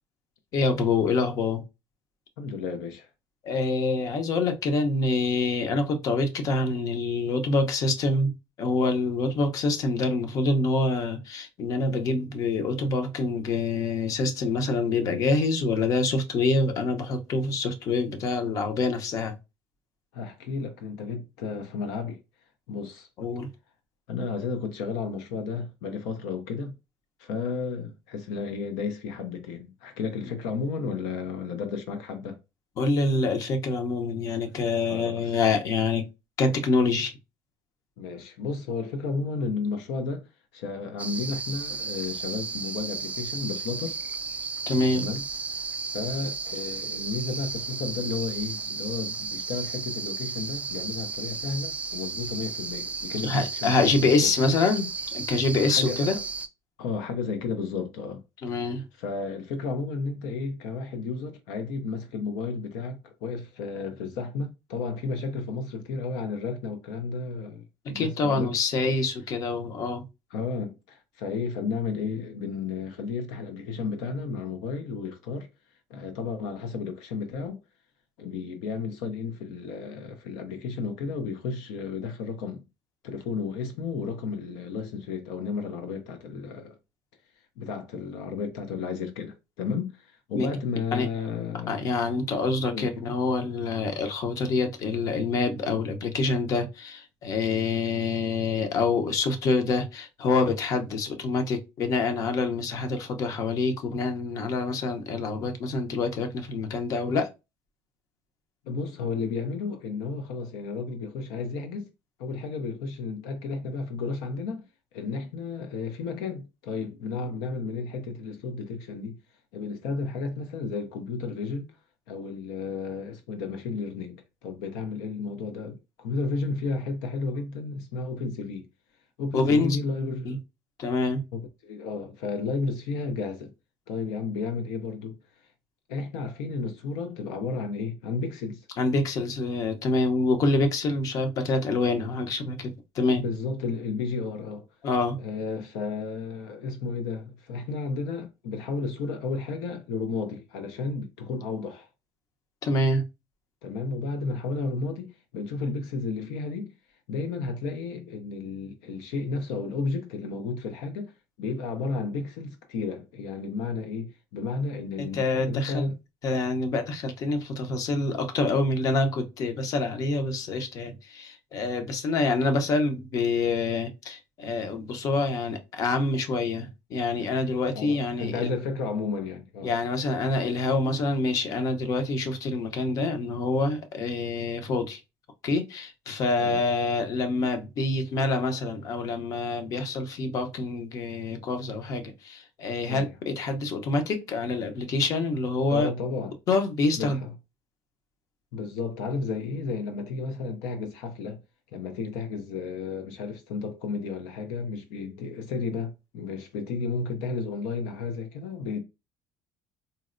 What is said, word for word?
ايه يا برو، ايه الاخبار؟ الحمد لله يا باشا. آه عايز اقول لك كده ان انا كنت قريت كده عن الوتبرج سيستم. هو الوتبرج سيستم ده المفروض ان هو ان انا بجيب اوتو باركنج سيستم مثلا بيبقى جاهز، ولا ده سوفت وير انا بحطه في السوفت وير بتاع العربية نفسها؟ هحكي لك، انت جيت في ملعبي. بص، اقول. انا اساسا كنت شغال على المشروع ده بقالي فتره وكده، فتحس ان انا ايه دايس فيه حبتين. احكي لك الفكره عموما ولا ولا دردش معاك حبه؟ قول لي ال- الفكرة عموما، يعني ك خلاص، يعني كتكنولوجي. ماشي. بص، هو الفكره عموما ان المشروع ده شا... عاملينه احنا، آه، شغال موبايل ابلكيشن بفلوتر. تمام. تمام. فالميزه بقى في فلوتر ده اللي هو ايه، اللي هو بيشتغل حته اللوكيشن ده، بيعملها بطريقه سهله ومظبوطه مية في المية، يكنك ه- بتشغل ه- جي بي اس بتطبخ. مثلا، كجي بي اس وكده. حاجه، اه حاجه زي كده بالظبط، اه. تمام. فالفكره عموما ان انت ايه، كواحد يوزر عادي ماسك الموبايل بتاعك واقف في في الزحمه. طبعا في مشاكل في مصر كتير قوي عن الركنه والكلام ده، اكيد الناس طبعا، كلها. والسايس وكده و- اه اه. فايه فبنعمل ايه، بنخليه يفتح الابليكيشن بتاعنا من على الموبايل ويختار، آه، طبعا على حسب اللوكيشن بتاعه. بي- بيعمل ساين ان في ال في الابليكيشن وكده، وبيخش بيدخل رقم تليفونه واسمه ورقم اللايسنس بليت او نمر العربيه بتاعت بتاعت العربية بتاعته اللي عايز يركنها. تمام. م- وبعد يعني ما يعني انت قصدك قول. ان هو ال- الخريطة ديت ال- الماب او الابليكيشن ده، آه، او السوفت وير ده، هو بيتحدث اوتوماتيك بناء على المساحات الفاضية حواليك، وبناء على مثلا العربيات مثلا دلوقتي راكنة في المكان ده او لا. بص، هو اللي بيعمله ان هو خلاص، يعني الراجل بيخش عايز يحجز. اول حاجة بيخش نتأكد احنا بقى في الجراج عندنا ان احنا آه، في مكان. طيب بنع- بنعمل منين حتة السلوت ديتكشن دي؟ بنستخدم حاجات مثلا زي الكمبيوتر فيجن او ال- آه، اسمه إيه ده، ماشين ليرنينج. طب بتعمل ايه الموضوع ده؟ الكمبيوتر فيجن فيها حتة حلوة جدا اسمها اوبن سي في. اوبن سي في وبنز. دي لايبرري. تمام. ممكن تبقى- اه فاللايبرز فيها جاهزة. طيب يا عم، بيعمل ايه برضو؟ احنا عارفين ان الصورة بتبقى عبارة عن ايه، عن بيكسلز. عن بيكسلز، آه، تمام، وكل بيكسل مش عارف بقى تلات الوان او حاجة شبه كده. تمام. بالظبط، البي جي ار، اه. اه. آه، فا اسمه ايه ده، فاحنا عندنا بنحول الصورة اول حاجة لرمادي علشان تكون اوضح. تمام. تمام. وبعد ما نحولها لرمادي بنشوف البيكسلز اللي فيها دي. دايما هتلاقي ان ال- الشيء نفسه او الاوبجكت اللي موجود في الحاجة بيبقى عبارة عن بيكسلز كتيرة. يعني بمعنى ايه؟ بمعنى ان انت الحاجة دخلت مثلا، يعني بقى دخلتني في تفاصيل اكتر قوي من اللي انا كنت بسأل عليها، بس قشطة يعني. آه، بس انا يعني انا بسأل ب آه، بصورة يعني اعم شوية. يعني انا دلوقتي اه انت يعني عايز ال... الفكرة عموما يعني، اه. يعني مثلا انا الهوا مثلا ماشي، انا دلوقتي شفت المكان ده ان هو آه، فاضي. اوكي. تمام. فلما بيتملى مثلا او لما بيحصل فيه باركنج كارز او حاجة، آه، هل ايوه. بيتحدث اوتوماتيك على الابليكيشن اللي اه هو طبعا. ده بيستخدم؟ ح- بالظبط. عارف زي ايه؟ زي لما تيجي مثلا تحجز حفلة، لما تيجي تحجز آه، مش عارف ستاند اب كوميدي ولا حاجة، مش بيدي سينما، مش بتيجي ممكن تحجز اونلاين او حاجة زي كده.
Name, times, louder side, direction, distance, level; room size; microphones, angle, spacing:
voice 1, 0.5-1.6 3.4-8.3 8.6-19.3 23.2-23.5 32.8-36.1 36.4-37.1 44.7-45.0 53.2-56.2 58.4-58.8 67.8-70.0 90.3-90.5 90.9-91.1 91.7-107.3 129.3-129.8 130.2-130.4 130.8-131.2 138.8-143.2 144.8-145.2 152.6-153.1 165.0-165.9 166.2-178.5 179.6-185.0 185.4-195.9 196.5-197.2, left 3 dB, 55° left, 0.7 m, -26 dB
voice 2, 2.4-3.1 20.1-22.2 22.7-23.1 24.1-26.7 27.2-32.4 34.9-35.3 38.0-44.0 44.9-45.2 45.5-54.3 55.6-56.1 56.8-58.2 59.0-68.6 70.3-75.5 75.9-77.6 78.2-82.6 83.0-86.8 87.6-91.8 92.7-92.9 108.6-111.9 112.2-114.6 114.9-119.2 119.5-121.7 122.1-128.7 129.2-130.4 131.3-133.5 133.9-135.5 135.9-138.7 143.2-144.7 145.2-151.9 153.6-156.7 157.1-161.1 161.4-166.0 177.7-179.7 186.4-186.6 192.9-193.1 195.7-196.4 197.0-197.3 198.5-201.4 201.7-208.8, left 4 dB, 90° left, 0.5 m, -33 dB
sound 1, 41.0-56.5, right 4 dB, 20° right, 0.3 m, -34 dB
3.9 x 2.0 x 2.4 m
cardioid pair, 110°, 7 cm